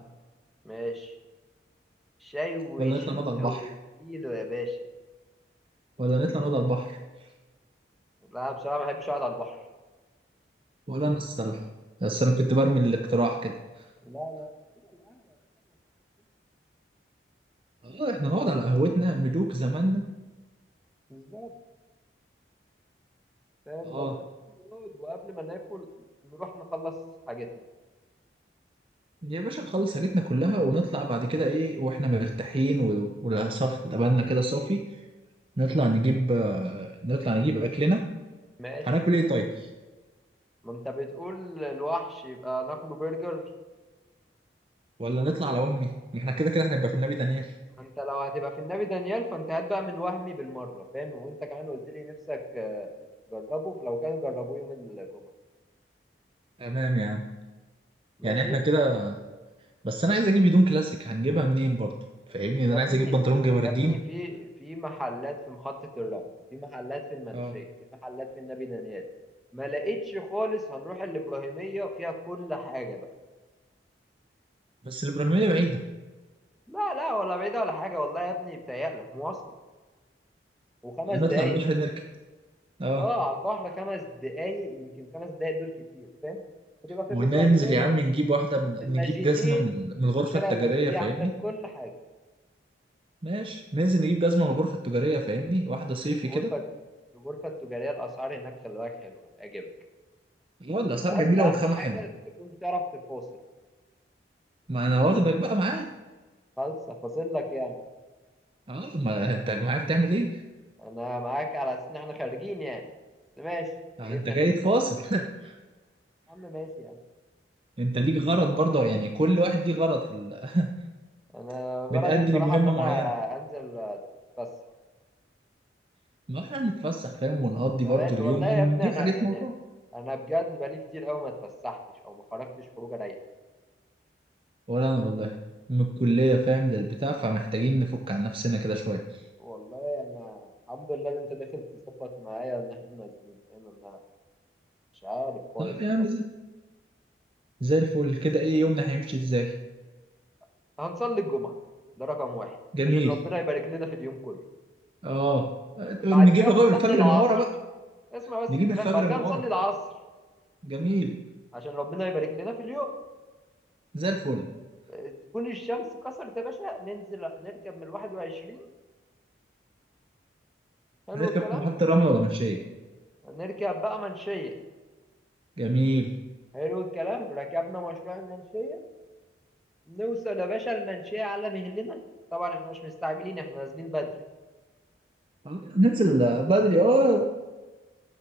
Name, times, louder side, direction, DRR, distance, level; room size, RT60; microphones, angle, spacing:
voice 1, 0.6-1.1 2.2-3.7 4.0-4.8 8.3-9.6 14.0-14.5 14.8-15.2 21.1-21.5 23.7-24.1 24.6-25.9 26.2-26.9 27.3-27.5 38.6-39.0 40.6-43.5 47.8-55.2 58.2-58.6 62.6-63.2 63.6-67.7 68.0-69.1 69.5-73.1 76.7-79.4 80.8-81.6 83.0-86.4 86.8-87.9 88.8-89.6 90.3-91.9 96.2-96.6 97.1-99.7 101.1-103.2 106.6-107.7 110.8-112.8 113.4-113.7 114.0-114.6 116.3-117.0 121.3-124.0 124.4-124.5 127.8-129.4 129.9-131.8 132.0-133.2 139.4-144.0 145.0-145.8 150.8-151.5 152.0-152.6 152.9-154.4 156.0-157.3 158.1-159.8 161.5-162.9 164.9-168.7 171.1-171.7 173.2-174.6 176.5-178.8 179.9-182.0 182.3-184.1, equal, ahead, 3 dB, 1.2 m, -33 dB
voice 2, 2.8-3.7 6.0-6.9 10.9-11.7 12.0-13.6 17.8-20.0 23.9-24.1 29.2-34.8 35.6-38.0 38.8-39.7 45.0-47.5 56.6-57.3 58.2-59.2 59.8-61.9 62.3-63.9 67.3-67.6 74.8-75.8 81.1-81.9 82.8-83.1 87.1-91.3 93.2-96.5 100.6-102.0 104.7-105.9 108.7-110.4 114.0-115.6 117.8-120.7 121.9-123.1 126.3-129.5 134.7-135.4 135.7-139.0 145.6-146.2 147.6-149.5 152.7-153.2 155.0-157.5 158.5-159.4 160.6-161.2 163.9-164.5 171.1-172.6 175.6-176.2 185.4-187.3, right 1 dB, 30° right, 5 dB, 0.6 m, -25 dB
10.5 x 8.4 x 5.2 m, 1.2 s
head